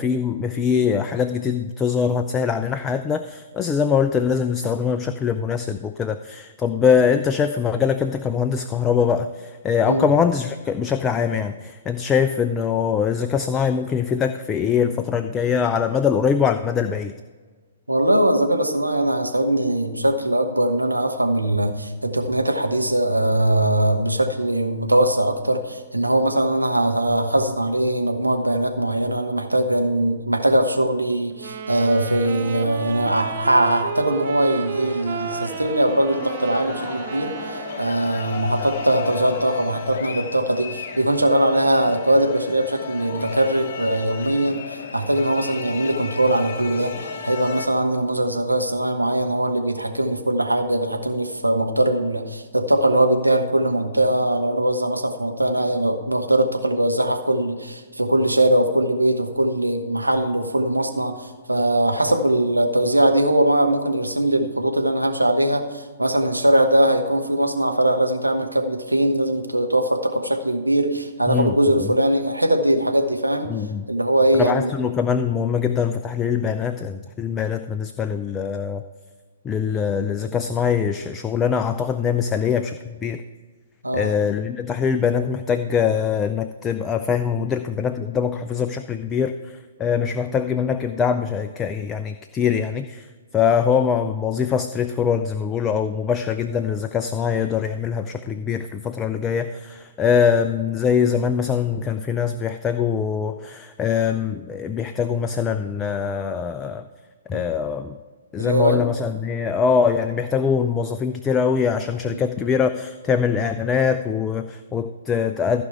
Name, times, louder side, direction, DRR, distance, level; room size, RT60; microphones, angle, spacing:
voice 1, 0.0-17.1 71.3-71.5 73.5-73.8 74.3-78.8 79.4-83.2 83.9-93.1 93.3-106.9 107.3-108.0 108.3-115.6, left 7 dB, 15° left, 8 dB, 0.4 m, -23 dB
voice 2, 17.9-46.9 47.2-73.5 73.9-74.7 83.8-84.1 107.3-107.4 108.4-108.8 112.1-112.2, right 1 dB, 85° right, 4 dB, 1.2 m, -21 dB
sound 1, 31.3-38.2, right 7 dB, 40° right, 0.6 m, -32 dB
sound 2, 32.3-47.7, left 5 dB, 40° left, 0.9 m, -35 dB
14.5 x 5.2 x 4.6 m, 1.4 s
figure-of-eight pair, 120°, 0 cm